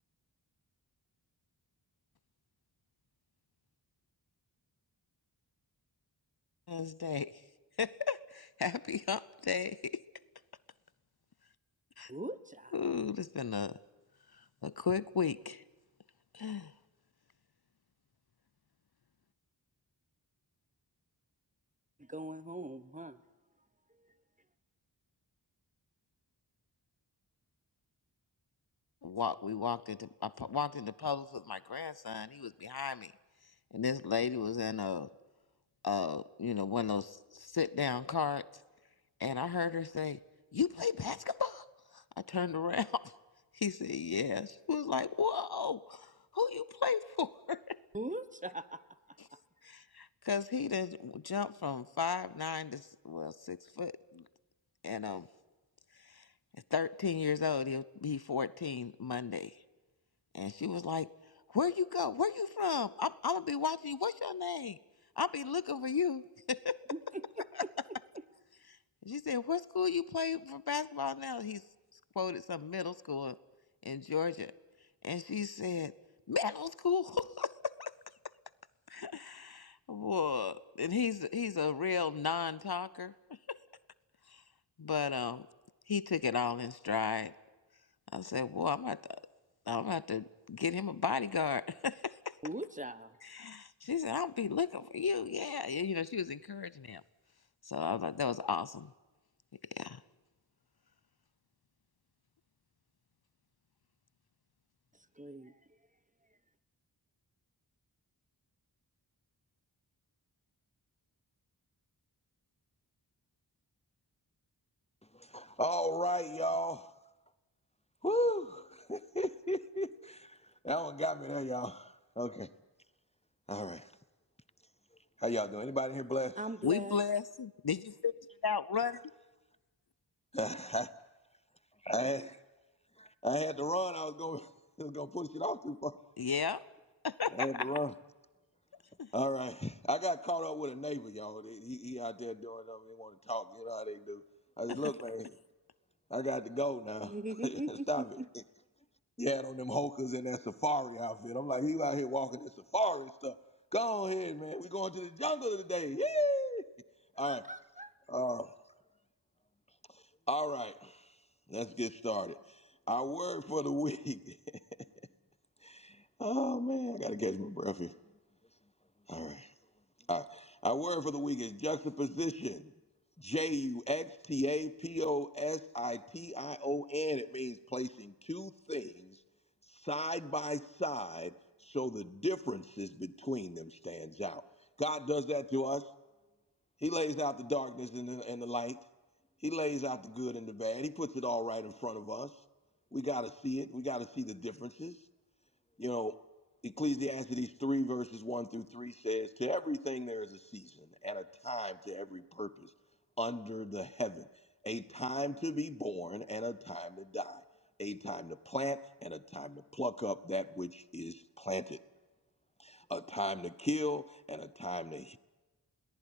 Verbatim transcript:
Day. Happy hump day. Ooh, child. Ooh, it's been a a quick week. Going home, huh? Walk. We walked into. I pu- walked into Publix with my grandson. He was behind me, and this lady was in a, a you know, one of those sit down carts, and I heard her say, "You play basketball?" I turned around. He said, "Yes." She was like, "Whoa, who you play for?" Ooh, child. Cause he done jumped from five nine to s- well six foot, and um, at thirteen years old, he'll be fourteen Monday. And she was like, "Where you go? Where you from? I'm, I'm gonna be watching you. What's your name? I'll be looking for you." She said, "What school you play for basketball now?" He's quoted some middle school in Georgia, and she said, "Middle school." Well, and he's he's a real non-talker, but um, he took it all in stride. I said, "Well, I'm about to, I'm about to get him a bodyguard." Ooh, child. She said, "I'll be looking for you." Yeah, yeah, you know, she was encouraging him. So I was like, that was awesome. Yeah. That's great. All right, y'all. Woo! That one got me there, y'all. Okay. All right. How y'all doing? Anybody here blessed? I'm We blessed. blessed. Did you finish it out running? I had, I had to run. I was going I was gonna push it off too far. Yeah. I had to run. All right. I got caught up with a neighbor, y'all. He, he out there doing something. He want to talk. You know how they do. I said, "Look, man, I got to go now. Stop it." He had on them hokers in that safari outfit. I'm like, he out here walking in safari stuff. Go on ahead, man. We going to the jungle today. Yay! All right. Uh, all right. Let's get started. Our word for the week. Oh man, I gotta catch my breath here. All right. All right. Our word for the week is juxtaposition. J U X T A P O S I T I O N. It means placing two things side by side so the differences between them stands out. God does that to us. He lays out the darkness and the, and the light. He lays out the good and the bad. He puts it all right in front of us. We got to see it. We got to see the differences. You know, Ecclesiastes three verses one through three says, "To everything there is a season and a time to every purpose under the heaven, a time to be born and a time to die, a time to plant and a time to pluck up that which is planted, a time to kill and a time to heal."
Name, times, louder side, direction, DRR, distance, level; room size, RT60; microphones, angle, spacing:
voice 1, 6.7-7.3 7.8-10.0 12.0-12.1 12.7-13.8 14.6-15.6 16.3-16.7 29.0-33.1 33.7-35.1 35.8-38.5 39.2-40.2 40.5-41.6 41.9-43.1 43.5-47.8 49.6-54.2 54.8-55.3 56.2-56.3 56.7-59.5 60.3-61.1 61.5-64.8 65.2-66.8 69.0-71.6 72.2-73.4 73.8-74.5 75.0-75.9 76.3-77.9 78.9-83.1 83.5-83.6 84.3-84.4 84.8-85.5 85.9-87.3 88.1-89.2 89.7-92.3 93.2-97.0 97.7-98.9 99.7-100.0 126.6-127.8 128.0-128.1 128.4-129.0 136.2-136.6 137.0-137.5 139.0-139.1 144.7-144.9, left 6 dB, 60° left, 19 dB, 0.7 m, -34 dB
voice 2, 12.1-12.7 22.0-23.2 24.0-24.1 47.9-48.8 49.3-49.4 66.9-67.7 92.4-93.2 105.2-105.6 126.4-127.0 147.0-148.3 157.2-157.9, right 1 dB, 15° right, 14 dB, 1.1 m, -41 dB
voice 3, 115.2-116.9 118.0-120.4 120.6-122.5 123.5-123.9 125.2-126.3 130.3-130.9 131.8-132.2 133.0-134.5 134.8-136.0 137.3-137.9 139.1-144.2 144.6-145.3 146.1-147.1 147.4-148.2 149.2-153.3 153.7-156.7 157.2-157.4 158.1-158.5 159.9-161.0 161.5-162.6 162.9-164.4 165.6-168.0 169.1-169.5 170.1-172.7 173.2-179.2 179.7-181.3 181.6-184.4 184.8-185.9 186.8-188.8 189.4-192.3 192.9-195.0 195.8-196.2 196.6-202.7 203.2-204.3 204.6-207.4 207.8-211.8 212.6-215.2, equal, 15° left, 16 dB, 0.7 m, -36 dB
22.0 x 18.5 x 10.0 m, 1.2 s
wide cardioid pair, 45°, 44 cm